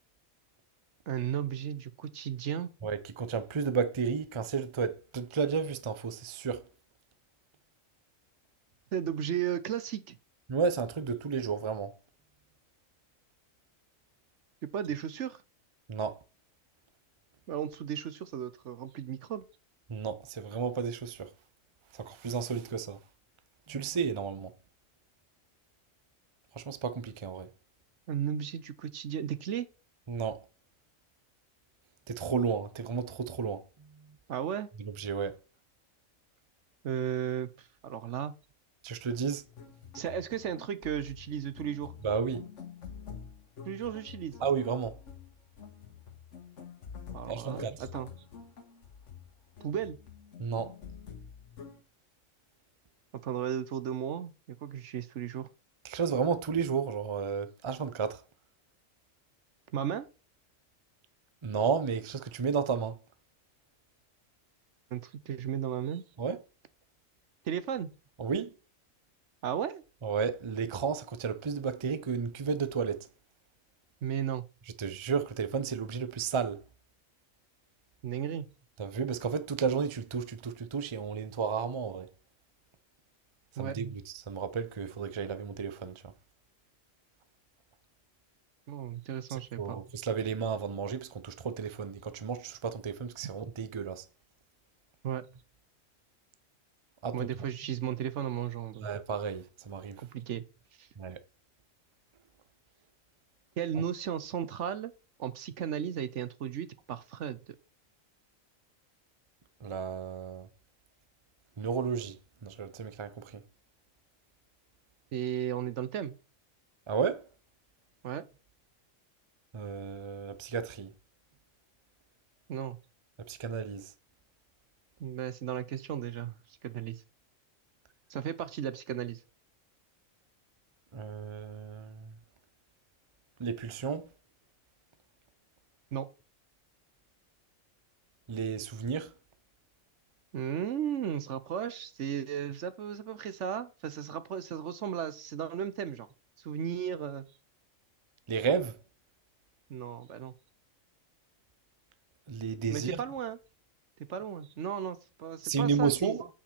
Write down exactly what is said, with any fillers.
Un objet du quotidien. Ouais, qui contient plus de bactéries qu'un siège de toilette. Tu tu l'as déjà vu cette info, c'est sûr. C'est un objet euh, classique. Ouais, c'est un truc de tous les jours, vraiment. C'est pas des chaussures. Non, Bah, en dessous des chaussures, ça doit être rempli de microbes. non, c'est vraiment pas des chaussures. C'est encore plus insolite que ça. Tu le sais, normalement. Franchement, c'est pas compliqué en vrai. Un objet du quotidien. Des clés? Non, t'es trop loin, t'es vraiment trop trop loin Ah ouais? de l'objet, ouais. Euh, pff, alors là. Tu veux que je te le dise? c'est- Est-ce que c'est un truc que j'utilise tous les jours? Bah oui. Tous les jours, j'utilise. Ah oui, vraiment. Alors là, h vingt-quatre. attends. Poubelle? Non. En train de regarder autour de moi. Il y a quoi que j'utilise tous les jours? Quelque chose vraiment tous les jours, genre euh, h vingt-quatre. Ma main? Non, mais quelque chose que tu mets dans ta main. Un truc que je mets dans ma main? Ouais? Téléphone? Oui? Ah ouais? Ouais, l'écran, ça contient le plus de bactéries qu'une cuvette de toilette. Mais non. Je te jure que le téléphone, c'est l'objet le plus sale. Une dinguerie. T'as vu? Parce qu'en fait, toute la journée, tu le touches, tu le touches, tu le touches, et on les nettoie rarement, en vrai. Ça me Ouais. dégoûte. Ça me rappelle qu'il faudrait que j'aille laver mon téléphone, tu vois. Oh, intéressant, C'est je savais faut, pas. faut se laver les mains avant de manger, parce qu'on touche trop le téléphone. Et quand tu manges, tu touches pas ton téléphone, parce que c'est vraiment dégueulasse. Ouais. À Moi, ton des fois, tour. j'utilise mon téléphone en mangeant, donc Ouais, pareil, ça m'arrive. compliqué. Ouais. Quelle notion centrale en psychanalyse a été introduite par Freud? La neurologie. Non, je rigole, tu sais, mec, il a rien compris. Et on est dans le thème. Ah ouais? Ouais? Euh, la psychiatrie, Non. la psychanalyse. Ben, c'est dans la question déjà, psychanalyse. Ça fait partie de la psychanalyse. Euh, les pulsions, Non. les souvenirs. Hmm, on se rapproche. C'est euh, c'est à peu, c'est à peu près ça. Enfin, ça se rapproche, ça se ressemble à. C'est dans le même thème, genre. Souvenir. euh, Les rêves, Non, bah non. les Mais t'es désirs. pas loin, hein. T'es pas loin. Non, non, c'est pas, c'est C'est pas une ça. C'est émotion?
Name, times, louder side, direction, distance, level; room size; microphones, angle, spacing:
voice 1, 1.1-2.7 8.9-10.2 14.7-15.4 17.5-19.4 28.1-29.7 34.3-34.7 36.8-38.3 39.9-41.9 43.7-44.4 47.1-48.1 49.6-50.0 53.1-55.5 59.7-60.1 64.9-66.0 67.4-67.9 69.4-69.8 74.0-74.4 78.0-78.5 83.6-83.8 88.7-89.8 95.0-95.2 97.1-98.9 100.0-100.4 100.8-100.9 103.6-104.9 105.2-107.5 115.1-116.2 118.0-118.2 122.5-122.8 125.0-127.0 128.1-129.2 135.9-136.1 140.3-146.1 146.4-147.2 149.7-150.3 152.7-153.4 154.1-156.2, right 9 dB, 70° right, 1.0 m, -35 dB
voice 2, 2.8-6.6 10.5-11.9 15.9-16.2 19.9-21.3 21.9-23.0 23.7-24.5 26.6-27.5 30.1-30.4 32.1-33.6 34.8-35.4 38.8-39.4 42.0-42.4 44.4-45.0 47.3-47.8 50.4-50.7 55.8-58.2 61.4-63.0 66.2-66.4 68.2-68.5 70.0-73.1 74.8-76.6 78.8-82.1 83.6-86.0 89.3-94.0 97.0-97.3 98.8-100.0 101.0-101.2 109.6-110.5 111.6-112.2 112.4-113.4 116.9-117.2 119.5-120.9 123.3-123.9 130.9-132.1 133.4-134.1 138.3-139.1 148.3-148.7 152.3-153.0 155.4-156.3, right 6 dB, 35° right, 0.5 m, -32 dB
sound 1, 39.4-51.8, left 7 dB, 65° left, 1.5 m, -48 dB
8.5 x 5.0 x 4.4 m
omnidirectional pair, 1.4 m